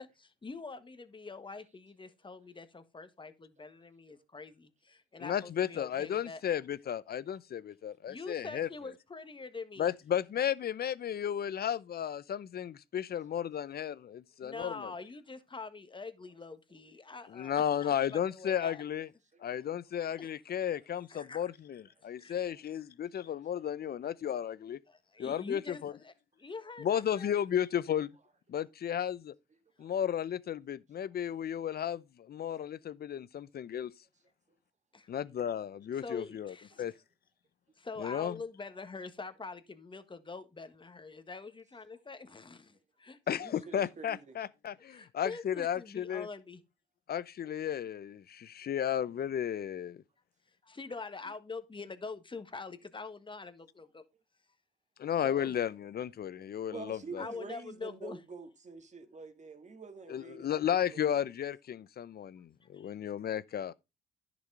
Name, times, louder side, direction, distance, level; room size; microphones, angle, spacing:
voice 1, 0.0-6.4 8.0-9.9 14.4-18.8 20.2-20.3 21.1-21.5 22.2-22.5 24.9-26.1 26.4-27.5 34.9-35.1 35.9-36.8 37.8-43.2 44.9-46.6 50.6-54.0 55.2-55.5 57.2-58.2 62.7-62.9, left 4 dB, 25° left, 1.5 m, -45 dB
voice 2, 5.2-8.7 9.8-14.9 17.3-19.1 19.4-24.8 25.2-25.9 26.8-28.1 28.5-29.3 29.8-33.9 35.1-36.9 38.0-38.4 43.3-46.3 47.1-50.0 55.0-57.2 60.1-63.7, left 9 dB, 50° left, 0.7 m, -34 dB
voice 3, 43.3-44.4 56.7-61.1, right 4 dB, 35° right, 2.0 m, -47 dB
10.5 x 6.2 x 4.8 m
cardioid pair, 90°, 20 cm